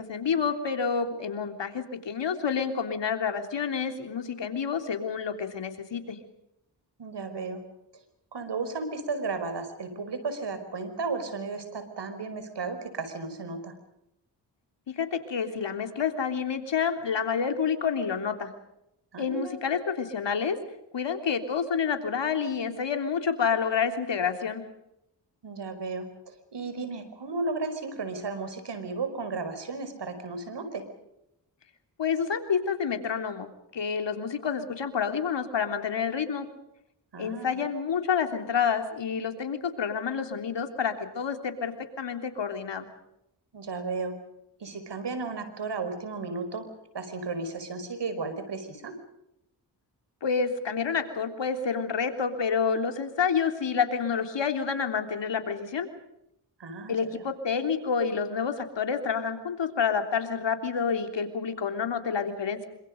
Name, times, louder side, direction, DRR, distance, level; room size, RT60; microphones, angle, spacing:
voice 1, 0.0-6.2 14.9-18.5 19.2-20.6 20.9-24.6 32.0-36.5 37.2-42.9 50.2-55.9 56.9-62.7, left 6 dB, 80° left, 7 dB, 3.5 m, -29 dB
voice 2, 7.0-7.6 7.9-8.0 8.3-13.7 19.1-19.6 25.4-30.8 37.1-37.6 43.5-44.2 44.6-46.7 46.9-48.9 56.6-57.2, right 4 dB, 70° right, 9 dB, 5.3 m, -34 dB
27.0 x 26.5 x 5.2 m, 0.83 s
cardioid pair, 70°, 43 cm